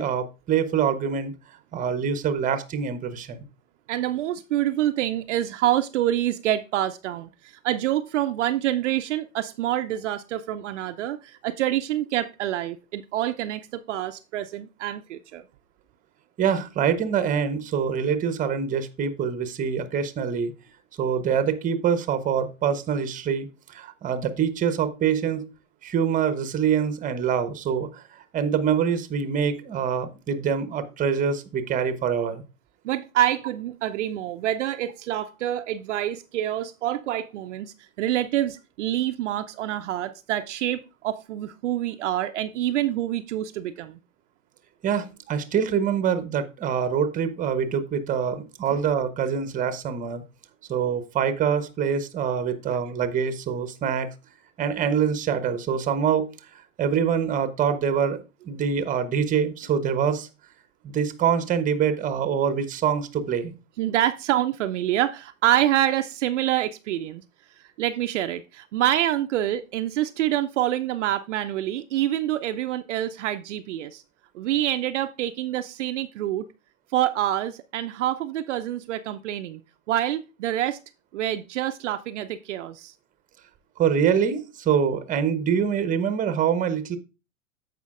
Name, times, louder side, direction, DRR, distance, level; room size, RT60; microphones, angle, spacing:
voice 1, 0.0-1.3 1.7-3.4 16.4-20.5 21.0-25.4 25.8-32.4 44.8-50.2 50.7-54.1 54.6-58.2 58.4-60.3 60.8-63.6 83.8-87.0, right 7 dB, 20° right, 11 dB, 0.9 m, -25 dB
voice 2, 3.9-15.4 32.8-44.0 63.8-67.2 67.6-74.0 74.3-76.4 76.9-79.6 79.9-80.8 81.1-82.9, right 12 dB, 55° right, 8 dB, 0.6 m, -26 dB
14.0 x 5.1 x 2.5 m, 0.29 s
figure-of-eight pair, 100°, 43 cm